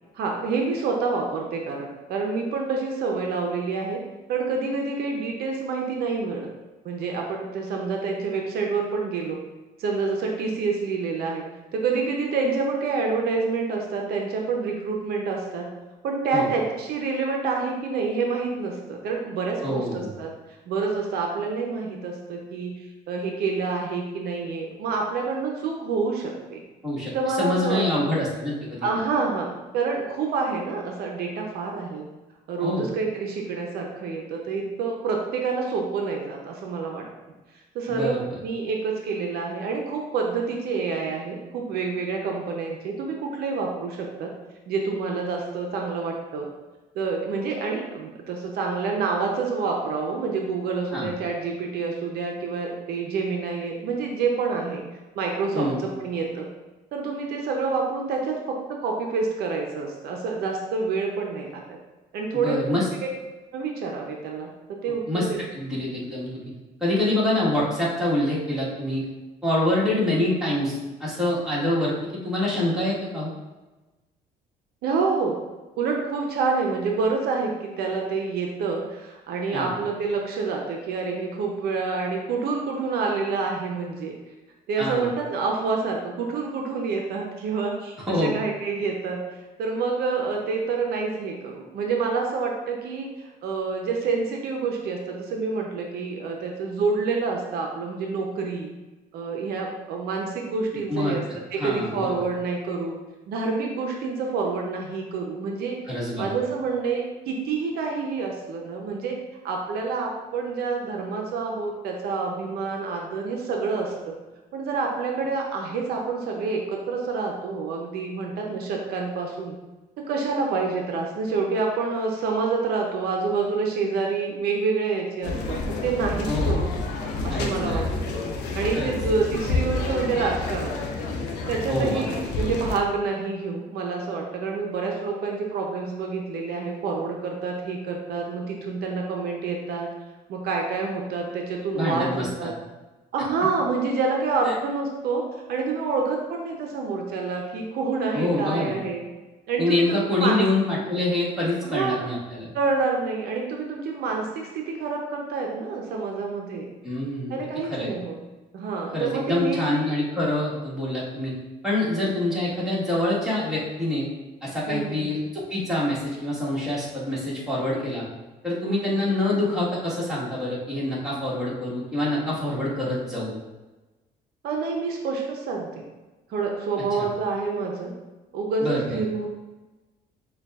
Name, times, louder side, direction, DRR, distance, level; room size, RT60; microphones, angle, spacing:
voice 1, 0.1-4.0 4.3-6.5 6.8-9.4 9.8-11.4 11.7-15.7 16.0-20.3 20.7-26.6 27.1-28.2 28.8-32.1 32.5-37.0 37.7-44.3 44.7-46.5 47.0-54.8 55.1-56.5 56.9-61.6 62.1-62.8 63.5-64.5 64.8-65.4 69.8-70.0 74.8-75.4 75.8-84.1 84.7-89.2 89.6-93.1 93.4-98.7 99.1-101.2 101.5-103.0 103.3-105.8 106.2-109.2 109.4-114.1 114.5-119.6 120.1-126.7 127.2-128.1 128.5-130.8 131.5-139.9 140.3-142.5 143.1-145.2 145.5-149.0 149.5-150.5 151.6-152.1 152.5-156.7 157.3-158.2 158.5-159.9 164.7-165.1 168.7-169.0 174.4-175.8 176.3-177.9 178.3-179.3, right 4 dB, 70° right, 1 dB, 0.5 m, -27 dB
voice 2, 19.6-20.1 26.8-27.1 27.4-28.9 32.6-32.9 37.9-38.4 50.9-51.1 55.5-55.8 62.3-62.9 65.1-66.3 66.8-69.1 69.4-73.3 79.5-79.7 84.8-85.1 88.0-88.3 100.9-101.2 101.6-102.2 105.9-106.4 126.3-126.5 127.3-127.9 128.7-128.9 131.7-132.1 141.7-142.5 148.1-148.8 149.6-152.5 156.8-157.4 157.7-157.9 158.9-161.4 161.6-164.1 164.4-168.0 168.4-173.3 176.9-177.0 178.6-179.0, left 1 dB, 5° right, -8 dB, 1.4 m, -26 dB
sound 1, 125.2-132.8, left 3 dB, 85° left, 0.5 m, -29 dB
6.5 x 2.2 x 2.3 m, 1.1 s
cardioid pair, 110°, 17 cm